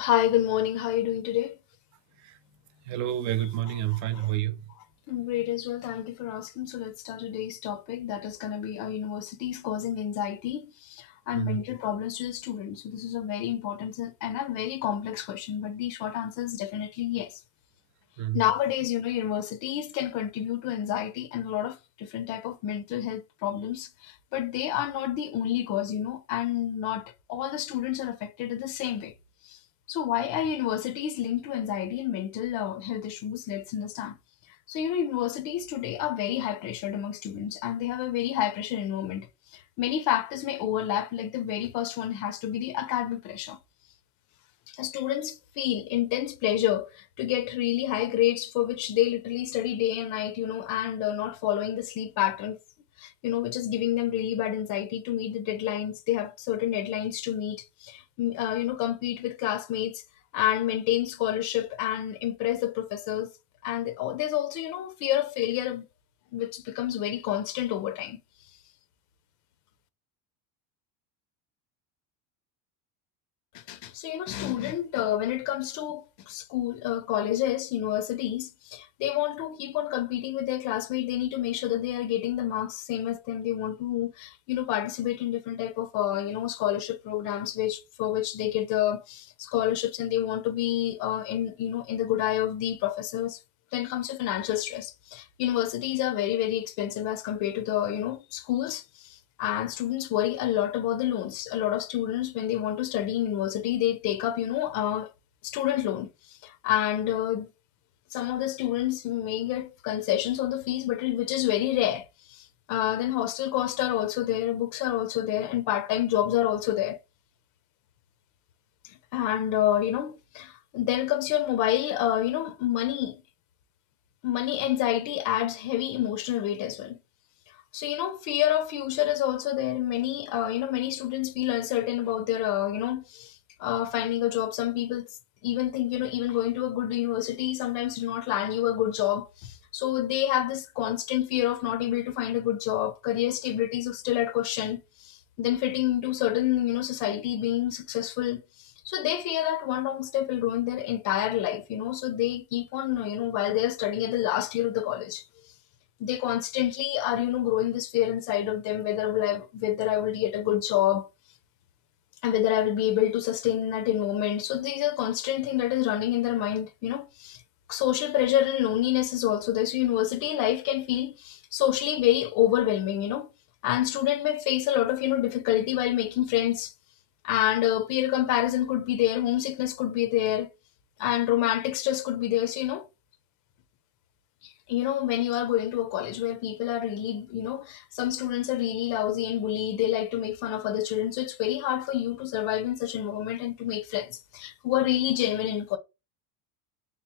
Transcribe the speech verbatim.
Hi, good morning. How are you doing today? Hello, very good morning. I'm fine. How are you? I'm great as well. Thank you for asking. So let's start today's topic. That is going to be our universities causing anxiety and hmm mental problems to the students. So this is a very important and a very complex question, but the short answer is definitely yes. hmm Nowadays, you know, universities can contribute to anxiety and a lot of different type of mental health problems, but they are not the only cause, you know, and not all the students are affected in the same way. So, why are universities linked to anxiety and mental uh, health issues? Let's understand. So, you know, universities today are very high pressured among students and they have a very high pressure environment. Many factors may overlap, like the very first one has to be the academic pressure. Students feel intense pleasure to get really high grades for which they literally study day and night, you know, and uh, not following the sleep pattern, you know, which is giving them really bad anxiety to meet the deadlines. They have certain deadlines to meet, mm, uh, you know, compete with classmates and maintain scholarship and impress the professors. And oh, there's also, you know, fear of failure, which becomes very constant over time. So, you know, student, uh, when it comes to school, uh, colleges, universities, they want to keep on competing with their classmates. They need to make sure that they are getting the marks same as them. They want to, you know, participate in different type of, uh, you know, scholarship programs, which for which they get the scholarships, and they want to be, uh, in, you know, in the good eye of the professors. Then comes to financial stress. Universities are very, very expensive as compared to the, you know, schools, and students worry a lot about the loans. A lot of students, when they want to study in university, they take up, you know, uh, student loan, and uh, some of the students may get concessions on the fees, but it, which is very rare. Uh, then hostel costs are also there, books are also there, and part-time jobs are also there. And uh, you know, then comes your mobile, uh, you know, money money anxiety adds heavy emotional weight as well. So, you know, fear of future is also there. Many, uh, you know, many students feel uncertain about their, uh, you know, uh, finding a job. Some people s- even think, you know, even going to a good university sometimes do not land you a good job. So they have this constant fear of not able to find a good job. Career stability is still at question. Then fitting into certain, you know, society, being successful. So they fear that one wrong step will ruin their entire life, you know. So they keep on, you know, while they are studying at the last year of the college, they constantly are, you know, growing this fear inside of them, whether will I, whether I will get a good job, and whether I will be able to sustain in that environment. So these are constant thing that is running in their mind, you know. Social pressure and loneliness is also there. So university life can feel socially very overwhelming, you know, and student may face a lot of, you know, difficulty while making friends, and uh, peer comparison could be there, homesickness could be there, and romantic stress could be there. So, you know, you know, when you are going to a college where people are really, you know, some students are really lousy and bully, they like to make fun of other children, so it's very hard for you to survive in such environment and to make friends who are really genuine in college.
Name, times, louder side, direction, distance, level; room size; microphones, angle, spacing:
voice 1, 0.0-1.5 4.1-4.3 5.1-17.3 18.3-29.1 29.9-34.1 34.7-39.3 39.8-43.6 44.7-52.6 53.0-60.0 60.3-63.3 63.6-65.8 66.3-68.2 73.7-76.0 76.3-93.4 93.7-98.8 99.4-105.1 105.4-106.1 106.4-107.5 108.1-112.0 112.7-117.0 119.1-123.2 124.2-127.0 127.7-133.3 133.6-135.1 135.4-144.8 145.0-148.4 148.8-155.2 156.0-161.1 162.2-167.4 167.7-173.3 173.6-176.7 177.2-180.5 181.0-182.9 184.7-195.8, left 12 dB, 45° left, 0.5 m, -28 dB
voice 2, 2.9-4.6 11.3-11.6 18.2-18.4, right 13 dB, 40° right, 0.5 m, -29 dB
3.5 x 2.9 x 3.4 m
cardioid pair, 145°, 46 cm